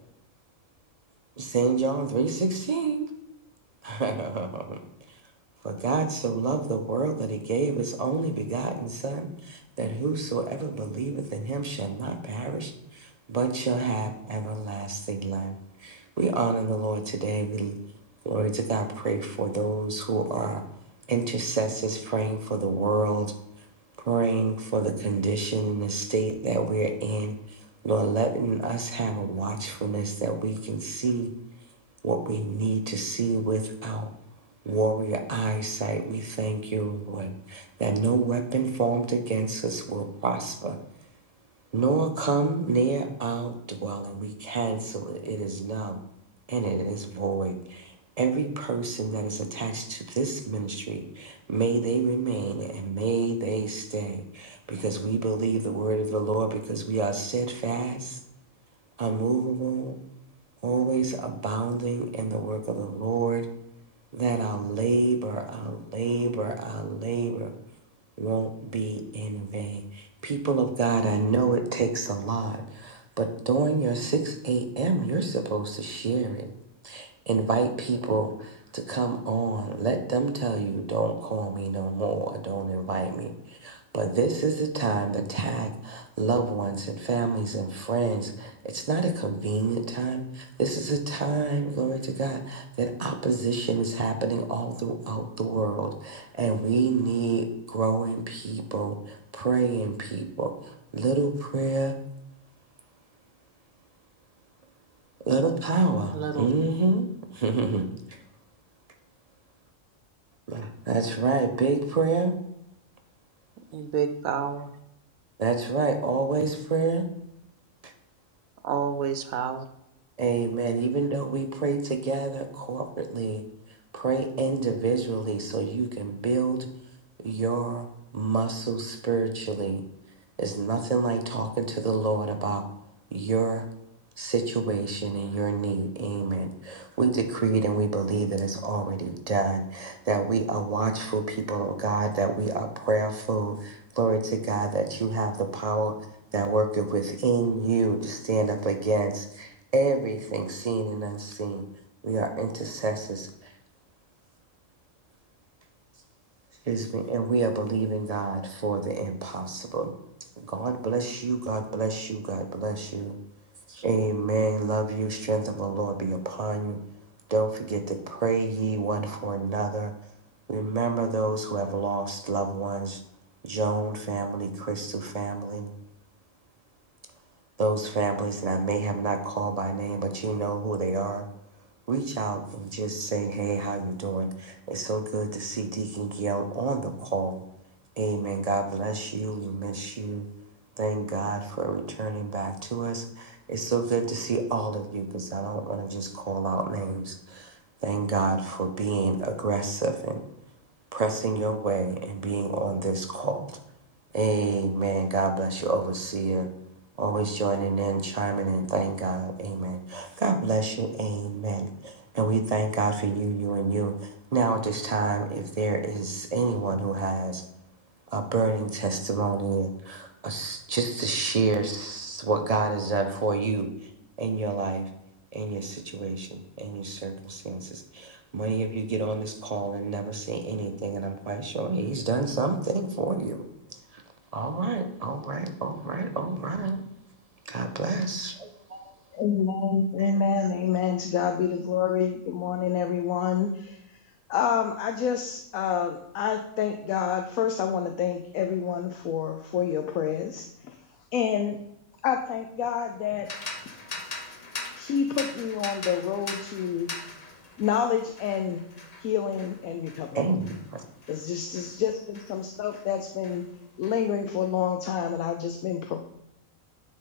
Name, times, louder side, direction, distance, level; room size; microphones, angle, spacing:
voice 1, 1.4-3.1 3.8-4.8 5.1-5.2 5.6-17.8 18.2-20.6 21.1-23.7 24.0-31.3 32.0-34.1 34.6-40.8 41.7-46.0 46.5-58.2 59.0-60.0 60.6-63.5 64.1-67.5 68.2-76.5 76.8-102.0 105.3-108.2 110.5-112.4 115.4-117.1 117.8-117.9 120.2-123.4 123.9-126.7 127.2-127.9 128.1-129.8 130.4-132.6 133.1-133.7 134.2-146.0 146.3-151.7 152.0-153.5 156.6-159.9 160.4-163.2 163.7-166.8 167.3-169.9 170.5-173.0 173.4-175.7 177.6-181.3 181.9-187.4 188.0-190.3 190.8-200.2 200.9-203.6 204.1-206.5 207.0-217.4 218.1-223.9 224.2-224.9 225.3-233.4 233.9-234.0 234.3-236.8 237.5-238.9 240.0-240.1 260.1-260.8, right 3 dB, 50° right, 0.4 m, -28 dB
voice 2, 106.1-106.5 113.7-114.7 118.6-119.6, right 7 dB, 90° right, 1.1 m, -28 dB
voice 3, 239.1-244.0 244.3-250.8 251.1-251.6 252.0-253.3 254.7-256.9 257.6-258.6 259.0-260.2 261.1-263.4 263.8-266.0, left 8 dB, 85° left, 1.0 m, -28 dB
sound 1, 253.2-262.9 263.2-264.5, left 3 dB, 35° left, 0.8 m, -41 dB
10.0 x 4.2 x 3.7 m
omnidirectional pair, 1.4 m